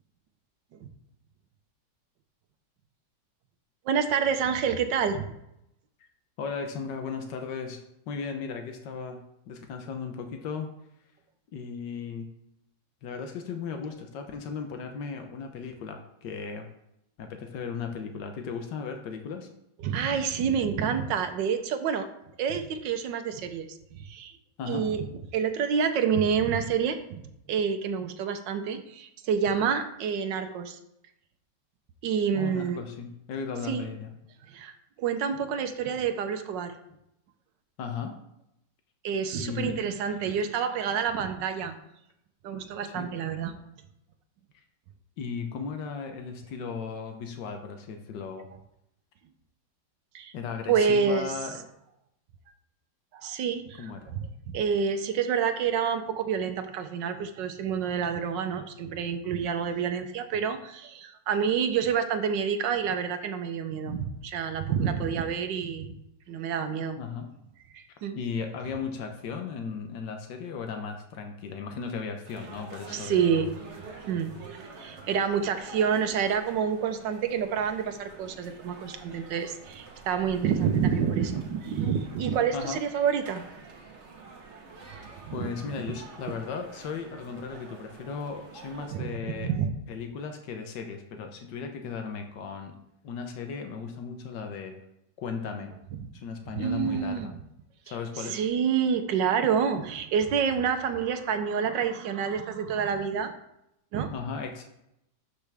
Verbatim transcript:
Buenas tardes, Ángel, ¿qué tal? Hola Alexandra, buenas tardes. Muy bien, mira, aquí estaba descansando un poquito y la verdad es que estoy muy a gusto. Estaba pensando en ponerme una película, que me apetece ver una película. ¿A ti te gusta ver películas? Ay, sí, me encanta. De hecho, bueno, he de decir que yo soy más de series. Ajá. Y el otro día terminé una serie eh, que me gustó bastante. Se llama eh, Narcos. Y Oh, Narcos, mm, sí. He oído hablar de sí, ella. cuenta un poco la historia de Pablo Escobar. Ajá. Es súper Y interesante. Yo estaba pegada a la pantalla. Me gustó bastante, la sí. verdad. ¿Y cómo era el estilo visual, por así decirlo? ¿Era agresiva? Pues sí, ¿Cómo era? Eh, sí que es verdad que era un poco violenta, porque al final, pues todo este mundo de la droga, ¿no? Siempre incluye algo de violencia, pero a mí yo soy bastante miedica y la verdad que no me dio miedo. O sea, la, la podía ver y, y no me daba miedo. Ajá. ¿Y había mucha acción en, en la serie o era más tranquila? Imagino que había acción, ¿no? Por esto de... Sí. Mm. Era mucha acción, o sea, era como un constante que no paraban de pasar cosas de forma constante. Entonces, estaba muy interesante también por eso. ¿Y cuál es tu serie Ajá. favorita? Pues mira, yo s- la verdad soy al contrario que tú, prefiero, soy más de películas que de series, pero si tuviera que quedarme con una serie, me gusta mucho la de Cuéntame. Es una española muy larga. Mm. ¿Sabes cuál es? Sí, claro. Es de una familia española tradicional de estas de toda la vida, ¿no? Ajá, ex.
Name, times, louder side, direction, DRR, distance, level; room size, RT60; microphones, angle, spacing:
voice 1, 3.8-5.3 19.8-22.1 22.4-24.4 24.7-25.1 25.3-30.8 32.0-32.8 33.7-33.8 34.5-34.7 35.0-36.8 39.0-41.8 42.4-43.5 50.1-50.3 50.7-51.3 53.1-66.0 66.3-67.0 67.7-68.2 72.9-73.5 74.1-74.3 74.6-83.5 84.2-84.4 85.1-85.5 88.9-89.7 96.5-97.4 97.9-103.3 103.9-104.1, right 7 dB, 90° right, 8 dB, 1.5 m, -28 dB
voice 2, 6.4-10.7 11.5-12.3 13.0-16.7 17.2-19.5 24.6-24.9 32.3-34.1 37.8-38.1 39.4-39.8 42.9-43.1 44.5-44.6 45.2-48.5 50.3-51.6 53.8-54.1 67.0-67.3 68.1-73.4 82.5-82.8 85.3-89.5 89.9-92.8 93.0-94.7 95.2-95.7 96.1-97.3 97.8-98.4 104.1-104.6, left 5 dB, 85° left, 5 dB, 1.6 m, -36 dB
sound 1, 72.2-88.9, right 4 dB, 45° right, 1.4 m, -47 dB
12.0 x 6.0 x 3.5 m, 0.82 s
omnidirectional pair, 1.9 m